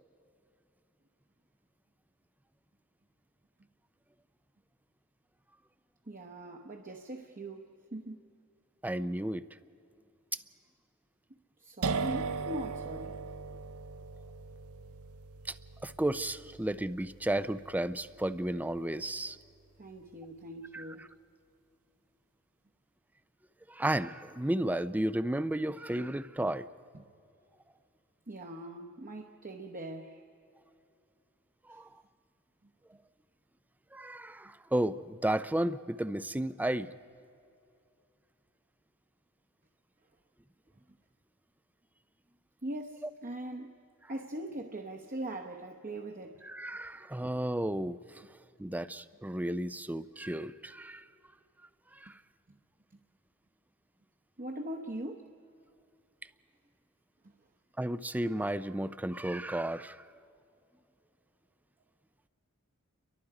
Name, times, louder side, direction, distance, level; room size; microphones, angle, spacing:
voice 1, 6.1-8.3 11.6-13.2 19.8-21.1 26.9-27.0 28.3-30.2 31.7-31.9 42.6-43.7 44.1-46.4 52.5-52.6 54.4-55.3 57.2-57.3 59.5-59.6, right 1 dB, 40° right, 1.1 m, -41 dB
voice 2, 8.8-9.4 15.5-15.6 15.8-19.4 20.7-20.9 23.7-26.7 31.7-31.9 33.9-36.9 46.4-48.0 48.6-51.0 52.0-52.2 57.8-60.0, right 1 dB, 10° right, 0.5 m, -33 dB
sound 1, 11.8-19.4, right 4 dB, 85° right, 0.7 m, -39 dB
30.0 x 23.5 x 4.9 m
head